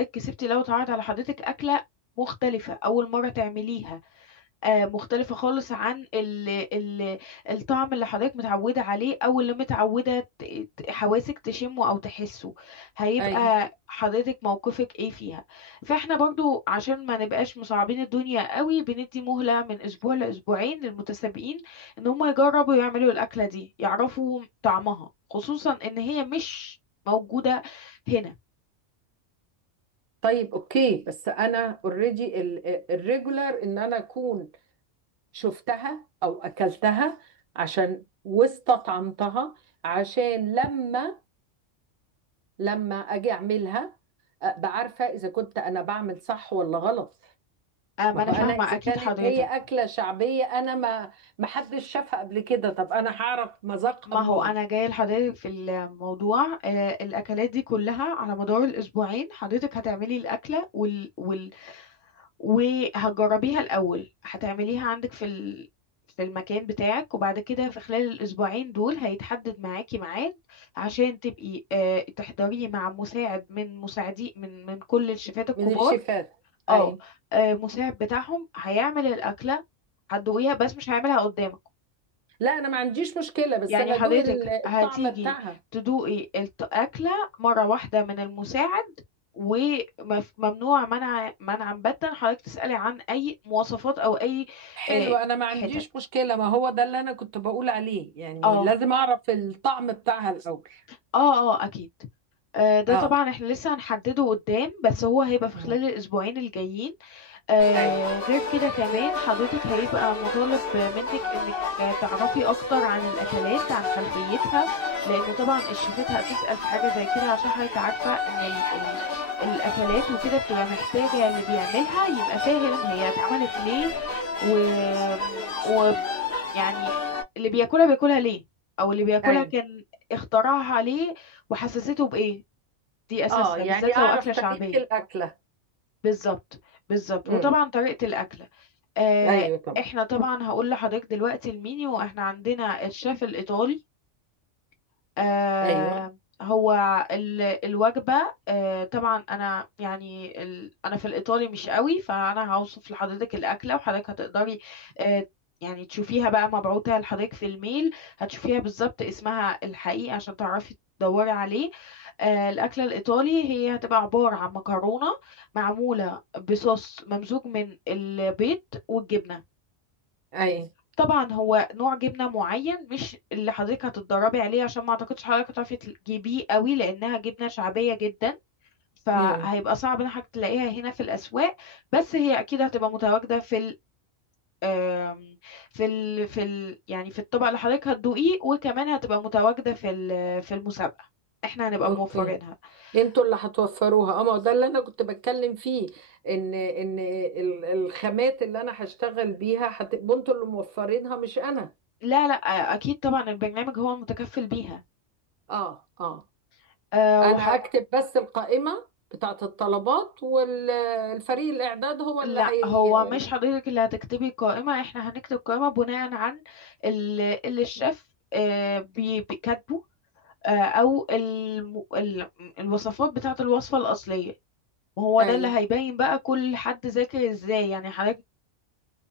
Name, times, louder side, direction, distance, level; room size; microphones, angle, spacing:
voice 1, 0.0-1.8 2.2-4.0 4.3-26.8 27.1-28.3 48.0-49.4 54.1-61.9 62.4-65.6 66.2-75.4 75.7-75.9 76.7-76.9 77.3-79.6 80.1-81.6 83.7-84.3 84.6-85.3 85.7-88.9 89.4-95.1 95.6-95.8 98.4-98.7 101.1-101.9 102.5-111.5 111.8-126.0 126.5-126.9 127.4-128.4 128.8-129.8 130.1-132.4 133.1-134.8 136.0-136.4 136.9-138.5 139.0-139.5 139.8-143.8 145.2-146.1 146.4-155.2 155.6-160.7 161.0-168.6 168.9-169.4 171.0-178.4 179.1-183.7 184.6-190.9 191.4-193.0 202.0-204.8 206.9-207.6 212.2-218.0 218.3-219.8 220.4-224.3 225.0-228.2, left 5 dB, 85° left, 1.0 m, -26 dB
voice 2, 13.2-13.5 30.2-34.5 35.3-37.2 37.6-39.5 39.8-41.2 42.6-43.9 44.4-47.1 48.1-51.1 51.4-54.5 75.6-76.2 76.7-77.0 82.4-85.6 94.8-100.8 102.9-103.1 105.5-105.8 107.7-107.9 129.2-129.5 133.3-134.2 134.7-135.3 137.3-137.5 139.2-139.8 145.6-146.0 170.3-170.7 179.1-179.5 191.8-192.3 192.9-201.7 205.5-206.2 207.2-208.8 209.2-213.2 225.2-225.5, right 6 dB, 60° right, 0.7 m, -26 dB
sound 1, 107.6-127.2, left 4 dB, 50° left, 1.1 m, -29 dB
2.8 x 2.2 x 2.4 m
omnidirectional pair, 1.3 m